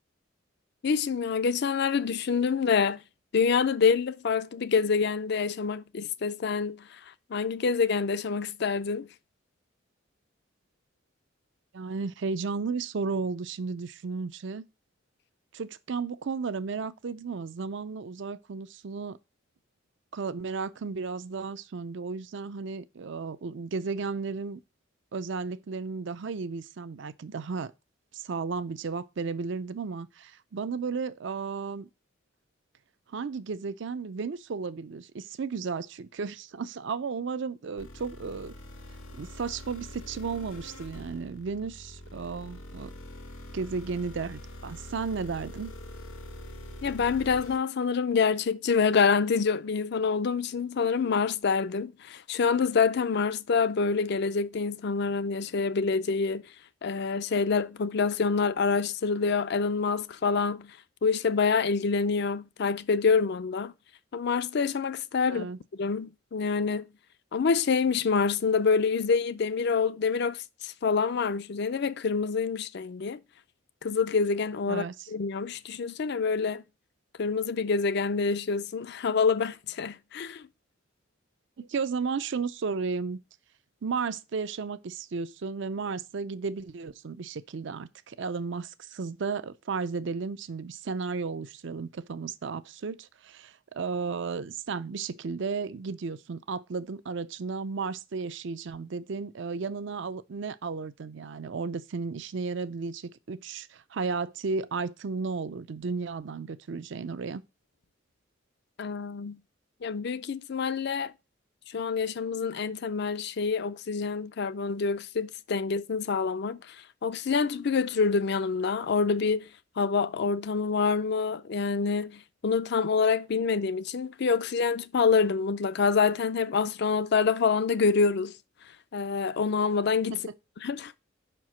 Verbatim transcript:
Yeşim ya geçenlerde düşündüm de dünyada değil de farklı bir gezegende yaşamak istesen hangi gezegende yaşamak isterdin? Yani heyecanlı bir soru oldu şimdi düşününce. Çocukken bu konulara meraklıydım ama zamanla uzay konusunu ka- merakım biraz daha söndü. O yüzden hani e, o gezegenlerin özelliklerini daha iyi bilsem belki daha sağlam bir cevap verebilirdim ama bana böyle hangi gezegen? Venüs olabilir. İsmi güzel çünkü. Ama umarım e, çok e, saçma bir seçim olmamıştır yani. Venüs e, e, gezegeni derdim ben. Sen ne derdin? Ya ben biraz daha sanırım gerçekçi ve garantici bir insan olduğum için sanırım Mars derdim. Şu anda zaten Mars'ta böyle gelecekte insanların yaşayabileceği e, şeyler, popülasyonlar araştırılıyor. Elon Musk falan bu işle bayağı ilgileniyor. Takip ediyorum onu da. Ben Mars'ta yaşamak isterdim Evet. sanırım. Yani ama şeymiş Mars'ın da böyle yüzeyi demir, ol- demir oksit falan varmış yüzeyinde ve kırmızıymış rengi. Kızıl gezegen olarak Evet. biliniyormuş. Düşünsene böyle kırmızı bir gezegende yaşıyorsun. Havalı bence. Peki o zaman şunu sorayım. Mars'ta yaşamak istiyorsun ve Mars'a gidebiliyorsun bir şekilde artık. Elon Musk'sız da farz edelim. Şimdi bir senaryo oluşturalım kafamızda absürt. Ee, sen bir şekilde gidiyorsun, atladın aracına Mars'ta yaşayacağım dedin. Ee, yanına al- ne alırdın yani? Orada senin işine yarayabilecek üç hayati item ne olurdu dünyadan götüreceğin oraya? Aa, ya büyük ihtimalle şu an yaşamımızın en temel şeyi oksijen, karbondioksit dengesini sağlamak. Oksijen tüpü götürürdüm yanımda. Orada bir hava ortamı var mı? Yani bunu tam olarak bilmediğim için bir oksijen tüpü alırdım mutlaka. Zaten hep astronotlarda falan da görüyoruz. Ee, onu almadan gitsinler.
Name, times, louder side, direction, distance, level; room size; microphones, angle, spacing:
voice 1, 0.8-3.0 3.3-6.9 7.3-9.1 46.8-56.4 56.8-60.7 61.0-63.7 64.1-65.5 65.7-66.9 67.3-73.2 73.8-76.6 77.2-80.5 108.8-109.4 109.8-111.1 111.7-116.8 117.0-119.5 119.8-128.3 128.9-130.2 130.6-131.0, left 5 dB, 55° left, 0.4 m, -26 dB
voice 2, 11.7-14.6 15.5-19.2 20.1-24.6 25.1-27.7 28.1-31.9 33.1-38.5 39.2-42.9 43.5-45.7 65.3-65.6 74.7-75.1 81.6-83.2 83.8-107.4 130.1-130.2, right 4 dB, 60° right, 0.5 m, -34 dB
sound 1, 37.8-47.6, left 1 dB, 85° left, 2.3 m, -44 dB
5.7 x 4.5 x 6.1 m
head